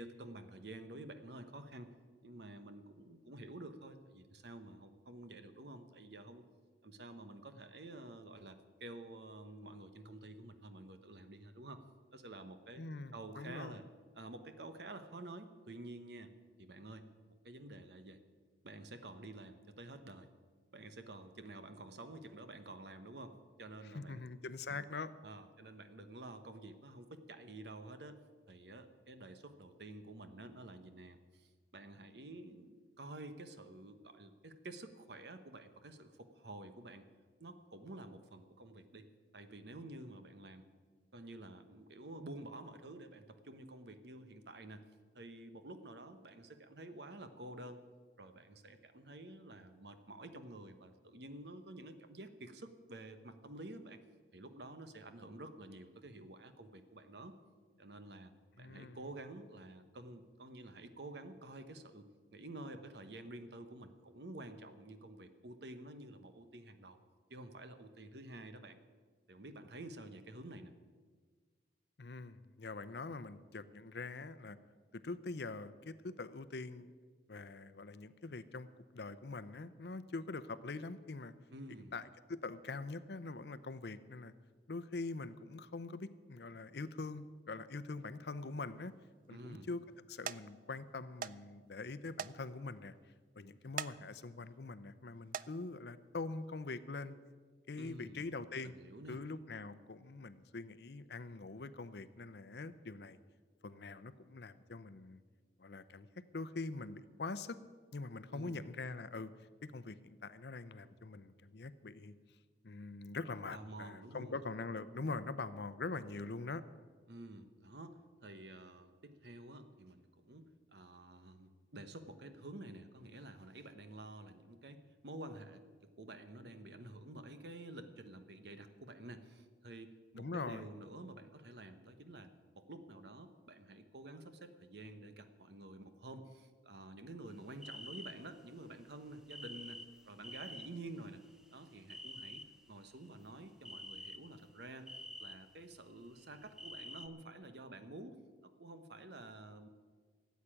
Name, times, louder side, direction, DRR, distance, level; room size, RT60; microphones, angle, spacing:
voice 1, 0.0-1.9 2.2-6.4 6.8-11.8 12.1-12.8 13.1-13.8 14.1-16.3 16.6-17.1 17.4-18.2 18.6-20.3 20.7-24.2 24.7-24.9 25.2-28.2 28.5-37.1 37.4-39.1 39.3-40.6 41.1-44.8 45.1-47.8 48.2-54.0 54.3-57.4 57.8-58.3 58.6-67.0 67.3-68.8 69.3-70.7 81.5-81.9 89.3-89.7 97.8-98.3 98.6-99.2 108.3-108.7 113.5-114.4 117.1-125.6 126.0-139.8 140.1-141.2 141.5-142.4 142.7-144.9 145.2-148.2 148.4-149.7, right 2 dB, 65° right, 10 dB, 1.1 m, -50 dB
voice 2, 12.8-13.8 23.8-25.1 58.6-59.0 72.0-74.6 74.9-76.9 77.3-78.7 78.9-81.3 81.9-84.3 84.7-88.9 89.3-89.8 90.1-92.9 93.4-97.2 97.7-98.7 99.1-103.2 103.6-105.2 105.6-106.1 106.3-107.6 107.9-109.3 109.7-112.1 112.6-116.6 130.1-130.7, left 3 dB, 65° left, 14 dB, 0.6 m, -44 dB
sound 1, 88.8-89.3 89.8-90.0 90.2-90.4 91.2-91.4 91.7-91.8 92.2-92.3 92.8-92.9 93.6-93.9 94.4-94.7 95.2-95.5 96.4-96.6 97.1-97.2, right 8 dB, 50° right, 0.3 m, -42 dB
sound 2, 137.6-138.4 139.3-140.7 141.1-142.4 143.1-143.3 143.6-144.4 144.9-145.4 146.1-147.1, equal, 5° right, 0.7 m, -48 dB
13.5 x 8.2 x 10.0 m, 1.5 s
head